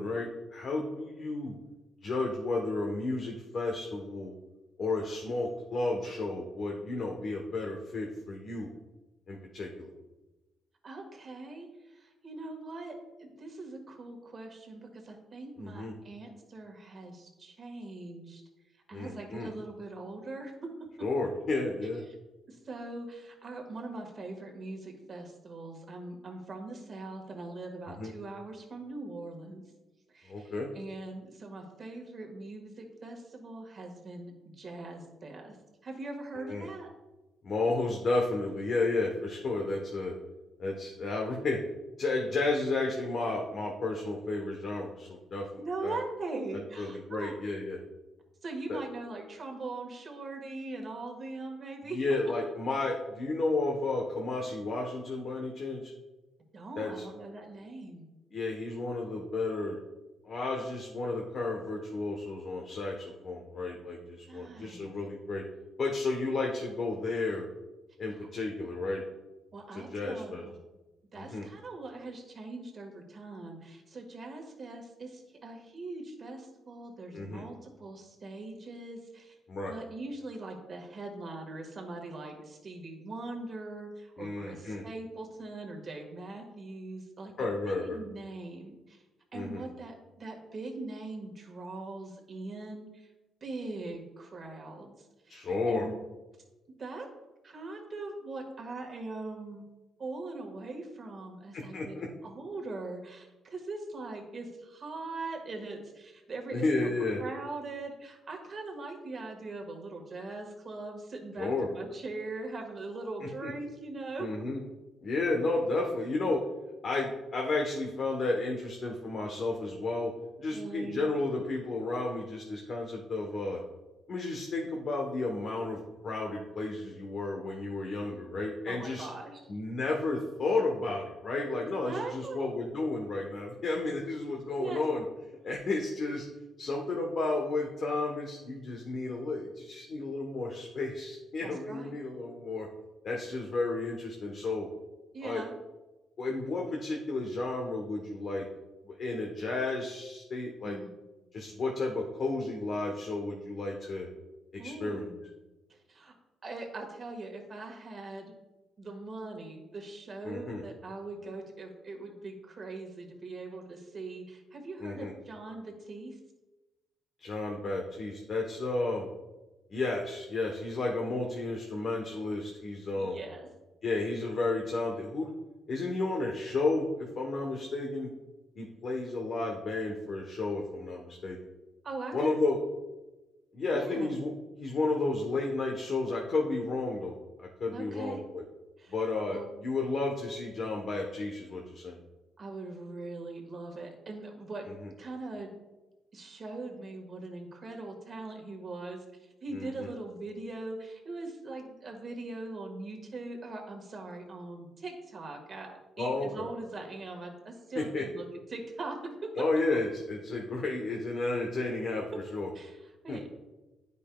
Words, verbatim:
right? How do you judge whether a music festival or a small club show would, you know, be a better fit for you in particular? Okay. You know what? This is a cool question because I think my Mm-hmm. answer has changed as I get a Mm-hmm. little bit older. Sure. Yeah, yeah. So, I, one of my favorite music festivals, I'm I'm from the South and I live about Mm-hmm. two hours from New Orleans. Okay. And so my favorite music festival has been Jazz Fest. Have you ever heard of Mm. that? Most definitely. Yeah, yeah, for sure. That's a that's I re- ja- jazz is actually my my personal favorite genre. So definitely No that way. that's really great. Yeah, yeah. So you That might know like Trombone Shorty and all them maybe? yeah, like my do you know of uh Kamasi Washington by any chance? I don't, I That's don't know that name. yeah, he's one of the better well, I was just one of the current virtuosos on saxophone, right? Like just one just a Nice. really great but so you like to go there in particular, right? Well, To I'll Jazz tell Fest. you, that's Mhm. kinda what has changed over time. So Jazz Fest is a huge festival, there's Mhm. multiple stages, Right. but usually, like, the headliner is somebody like Stevie Wonder or Chris Mhm. Stapleton or Dave Matthews, like a Right, right, big right. name. And Mhm. what that that big name draws in big crowds, Sure. and that's kind of what I am pulling away from as I get older, cause it's like, it's hot and it's every it's Yeah, so yeah. crowded. I kinda like the idea of a little jazz club, sitting back in Sure. my chair, having a little drink, you know? Mhm. Yeah, no, definitely. You know, I I've actually found that interesting for myself as well. Just in Really? general, the people around me, just this concept of uh let me just think about the amount of crowded places you were when you were younger, right? Oh And my just gosh. never thought about it, right? Like, no, this is just what Exactly. we're doing right now. Yeah, I mean, this is what's going Yes. on. And it's just something about with time, it's you just need a little you just need a little more space. You know what That's I mean? You right. need a little more that's just very interesting. So, uh, Yeah. in what particular genre would you like in a jazz state? Like, Mhm. just what type of cozy live show would you like to experience? Ooh. I I tell you, if I had the money, the show Hmm. that I would go to, if it would be crazy to be able to see. Have you heard Hmm. of John Batiste? John Baptiste. That's um, yes, yes. He's like a multi instrumentalist. He's um, Yes. yeah, he's a very talented. Who isn't he on a show? If I'm not mistaken, he plays a live band for a show. If I'm not mistaken. Oh, I One of guess those yeah, I think yeah. he's o he's one of those late night shows. I could be wrong, though. I could be wrong, Okay. but but, uh, Well, you would love to see John Baptiste is what you're saying. I would really love it. And what Mhm, kinda showed me what an incredible talent he was. He did a mhm. little video. It was like a video on YouTube or I'm sorry, on TikTok. I e Oh, as okay. old as I am, I I still do look at TikTok. Oh, yeah, it's it's a great it's an entertaining app for sure. Hmm.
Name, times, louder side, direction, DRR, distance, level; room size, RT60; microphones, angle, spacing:
voice 1, 0.0-1.6 2.0-4.3 4.8-8.7 9.3-9.9 15.6-15.9 18.9-19.5 21.0-22.0 28.0-28.1 30.3-30.7 36.4-36.7 37.4-40.1 40.6-41.6 42.0-46.0 46.8-47.8 48.7-48.8 51.9-55.9 56.8-57.0 58.3-59.8 60.2-65.4 65.8-67.5 68.0-69.0 69.7-70.5 71.1-71.5 77.1-77.5 79.5-79.7 84.2-84.8 87.4-88.0 89.3-89.6 95.3-95.9 101.5-102.1 106.5-107.2 111.4-111.7 113.4-113.5 114.2-114.6 115.0-116.4 116.8-120.1 120.4-123.6 124.1-129.1 129.5-135.0 135.4-136.3 136.6-142.7 143.0-144.7 145.2-145.4 146.2-148.4 148.9-150.8 151.3-154.1 154.5-155.0 160.2-160.6 164.8-165.1 167.2-169.1 169.7-173.2 173.8-175.3 175.7-178.1 178.6-181.4 182.1-182.6 183.5-184.3 184.6-188.4 188.9-192.0 194.8-194.9 199.5-199.9 206.0-206.4 207.7-208.0 209.4-212.5 213.1-213.2, left 2 dB, 55° left, 0 dB, 1.0 m, -32 dB
voice 2, 10.8-18.4 18.9-20.5 22.5-29.6 30.1-35.6 35.8-36.9 45.5-47.4 48.4-52.1 56.5-58.1 64.3-64.9 69.5-70.6 71.1-79.4 79.7-89.0 89.3-93.1 93.4-96.0 96.8-97.1 97.4-99.6 100.0-102.0 102.2-114.3 120.5-121.1 128.7-129.5 131.7-132.5 134.6-134.8 141.4-142.0 145.1-145.5 150.6-150.9 154.6-155.2 155.7-156.1 156.4-158.3 158.8-166.2 172.9-173.5 181.8-182.3 183.7-184.1 187.7-188.2 188.8-188.9 189.3-189.5 192.4-194.7 195.0-195.5 196.1-209.5 212.5-213.3, right 2 dB, 40° right, 2 dB, 1.6 m, -41 dB
10.0 x 5.4 x 2.3 m, 1.1 s
cardioid pair, 90°, 0 cm